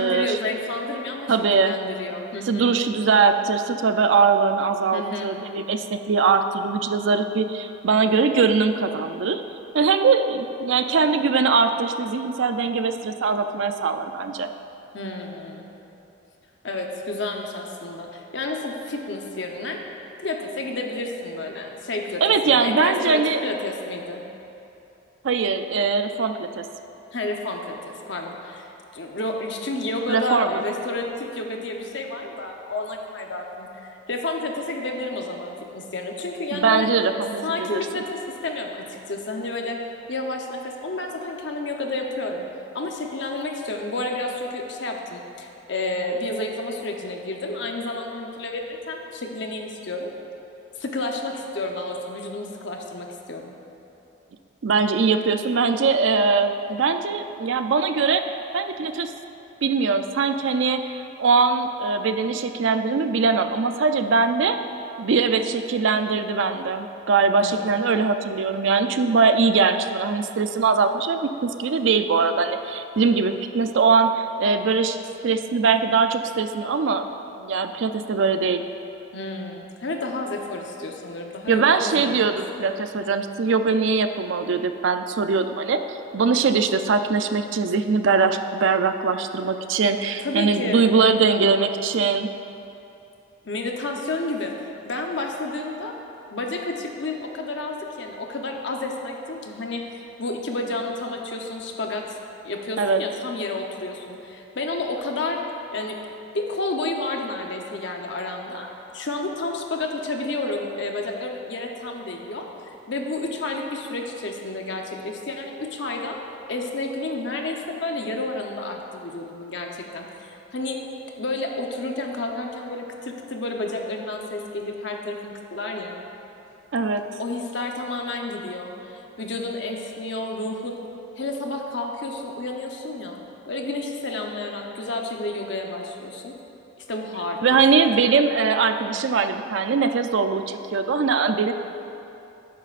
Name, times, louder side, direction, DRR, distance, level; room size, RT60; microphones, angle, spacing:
voice 1, 0.0-2.7 4.9-5.3 14.9-15.7 16.6-19.8 20.2-24.2 27.1-36.9 37.4-39.8 40.1-42.5 42.7-50.1 50.8-53.5 67.4-67.7 79.1-82.4 90.2-90.9 93.4-94.5 94.8-96.0 96.3-102.0 102.4-105.4 105.7-106.0 106.3-116.2 116.5-120.8 121.2-126.0 127.2-130.8 131.2-133.2 133.4-136.3 136.9-137.6 138.0-138.2, left 2 dB, 60° left, 2 dB, 0.8 m, -30 dB
voice 2, 1.3-1.7 2.5-9.4 9.7-14.5 22.2-23.5 25.2-26.6 30.1-30.6 36.5-37.8 54.6-59.1 59.6-64.6 65.0-75.0 75.2-77.1 77.4-78.6 81.5-85.8 86.1-92.3 102.8-103.0 126.7-127.0 137.4-141.5, right 5 dB, 70° right, 8 dB, 0.4 m, -21 dB
12.5 x 9.3 x 2.5 m, 2.8 s
head